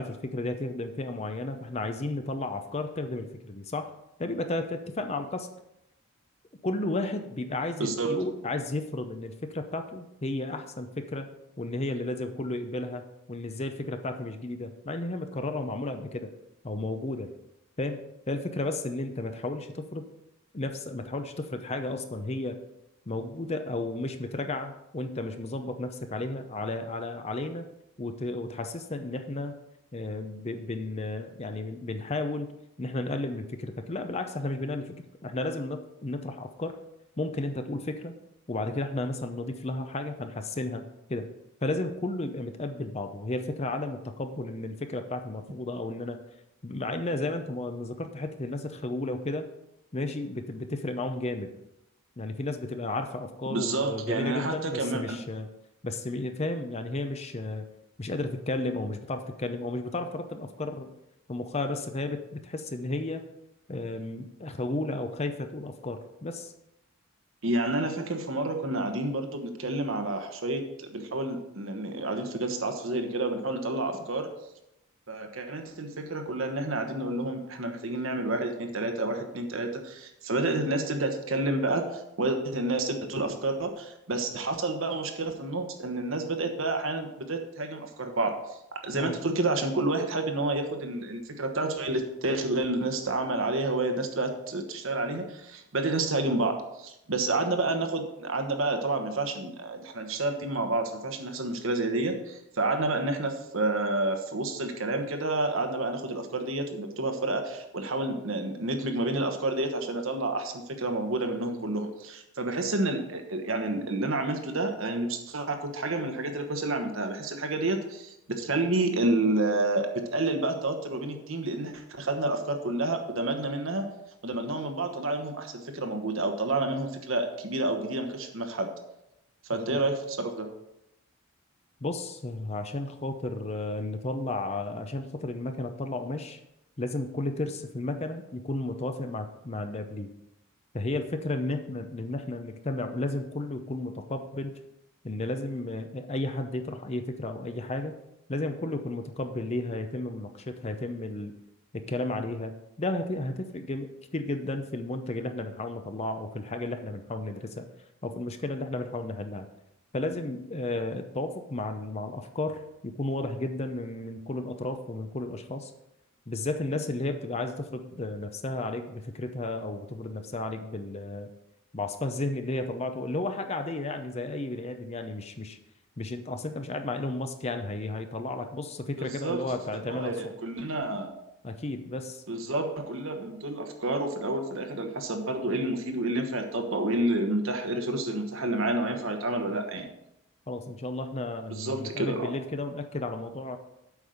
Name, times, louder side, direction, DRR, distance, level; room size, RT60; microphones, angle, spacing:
voice 1, 0.0-3.9 4.2-5.5 6.6-11.3 11.6-13.0 13.3-16.3 16.6-17.3 17.8-20.0 20.5-22.6 23.1-27.6 28.0-29.6 29.9-32.5 32.8-36.8 37.2-38.1 38.5-40.8 41.1-41.3 41.6-46.2 46.6-49.4 49.9-51.5 52.2-55.5 55.8-57.7 58.0-60.9 61.3-63.2 63.7-66.5 88.9-89.2 129.7-129.8 131.8-136.4 136.8-140.1 140.7-144.5 145.0-147.9 148.3-151.3 151.7-157.7 158.0-159.5 159.9-165.7 166.3-171.3 171.7-175.6 176.0-180.1 181.4-182.2 190.5-193.6, left 2 dB, 30° left, 8 dB, 0.6 m, -33 dB
voice 2, 7.8-8.2 53.5-55.2 67.4-74.3 75.1-123.8 124.2-128.7 129.5-130.5 179.0-179.4 179.7-181.1 182.3-189.9 191.5-192.3, right 2 dB, 70° right, 5 dB, 1.3 m, -29 dB
8.2 x 5.4 x 6.5 m, 0.86 s
head